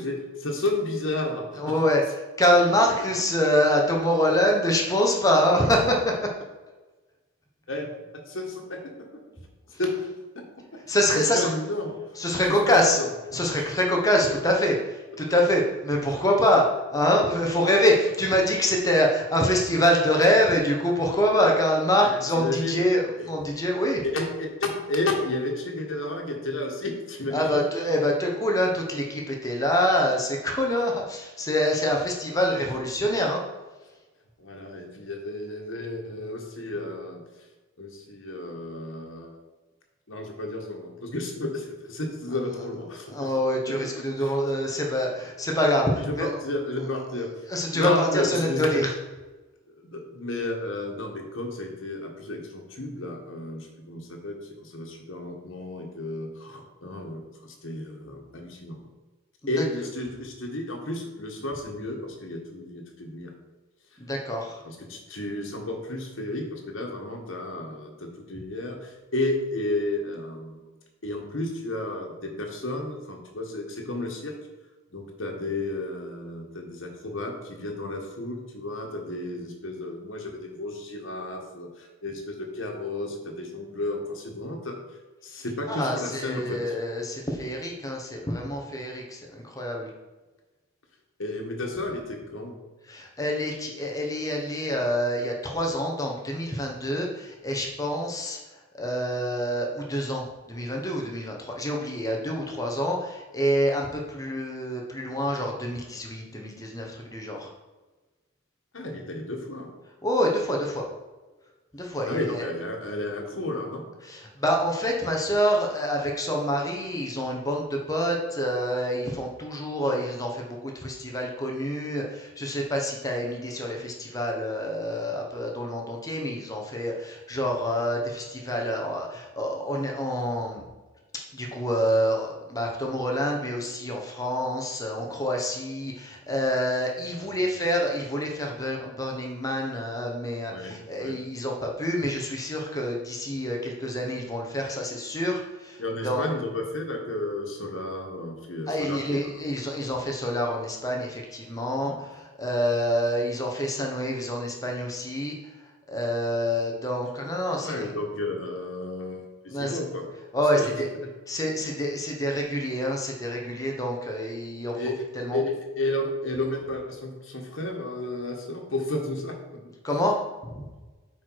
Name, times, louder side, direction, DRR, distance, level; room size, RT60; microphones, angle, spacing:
voice 1, 0.0-1.8 7.7-7.9 8.3-8.8 9.8-10.1 10.3-10.4 10.9-11.0 11.3-11.9 12.5-13.4 22.3-22.8 23.1-23.3 24.1-27.5 34.4-37.2 37.8-39.4 40.1-43.3 43.7-44.4 45.2-45.3 46.0-47.3 47.7-48.9 49.7-58.8 59.5-63.3 64.6-70.6 71.0-74.3 74.9-84.8 85.2-86.7 91.2-92.5 108.7-109.7 112.1-113.8 137.2-137.6 140.5-141.2 145.8-149.6 151.8-152.0 157.5-160.1 160.5-160.7 164.7-165.0 165.3-169.6, left 2 dB, 70° left, 2 dB, 1.5 m, -32 dB
voice 2, 1.6-2.0 2.4-6.3 10.9-11.5 12.2-13.0 13.3-24.0 27.3-33.4 43.1-46.3 47.5-48.9 64.0-64.6 85.7-89.9 92.9-98.4 98.8-107.5 110.0-110.9 111.7-112.4 114.0-130.6 131.3-146.2 148.7-155.4 155.9-157.9 159.5-159.8 160.3-160.9 161.3-164.8 165.1-165.4 169.8-170.2 170.5-170.6, equal, 15° left, 0 dB, 1.2 m, -26 dB
8.2 x 4.8 x 4.7 m, 1.2 s
head